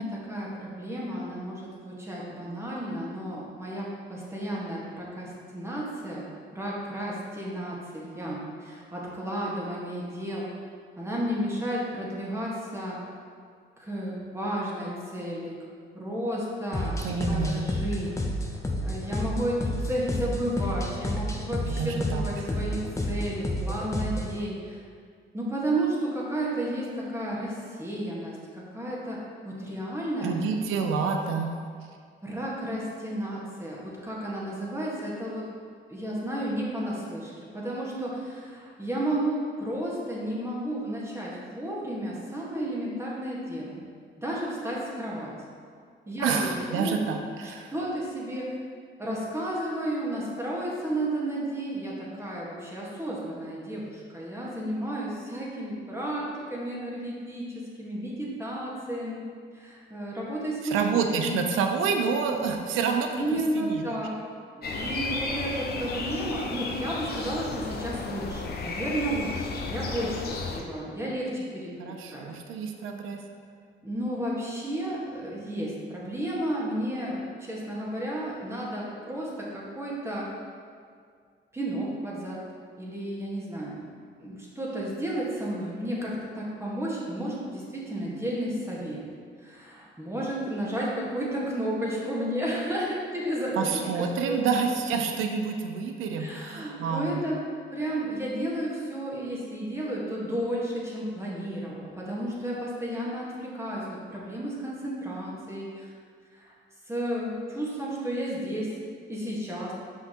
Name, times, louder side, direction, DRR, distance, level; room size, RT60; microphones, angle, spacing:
voice 1, 0.0-6.2 6.5-10.4 11.0-13.0 13.8-15.6 15.9-17.0 17.3-18.1 18.8-24.8 25.3-30.3 32.2-35.5 35.9-43.8 44.2-45.3 46.1-47.0 47.7-48.6 49.0-59.2 59.5-60.8 61.1-61.6 63.1-64.1 64.5-72.3 73.8-80.3 81.5-82.4 82.8-83.8 84.2-89.0 89.4-94.5 96.2-97.4 97.7-105.9 106.3-106.5 106.9-108.7 109.1-109.7, right 1 dB, 15° right, -5 dB, 1.5 m, -32 dB
sound 1, 16.7-24.4, left 1 dB, 15° left, 0.6 m, -31 dB
voice 2, 17.0-17.7 21.8-22.5 30.2-31.5 46.2-47.7 60.6-64.0 71.8-73.2 93.6-97.2, right 5 dB, 90° right, 4 dB, 0.6 m, -28 dB
sound 2, 64.6-70.6, left 3 dB, 50° left, 0.7 m, -33 dB
5.8 x 5.7 x 2.9 m, 2.1 s
cardioid pair, 90°, 20 cm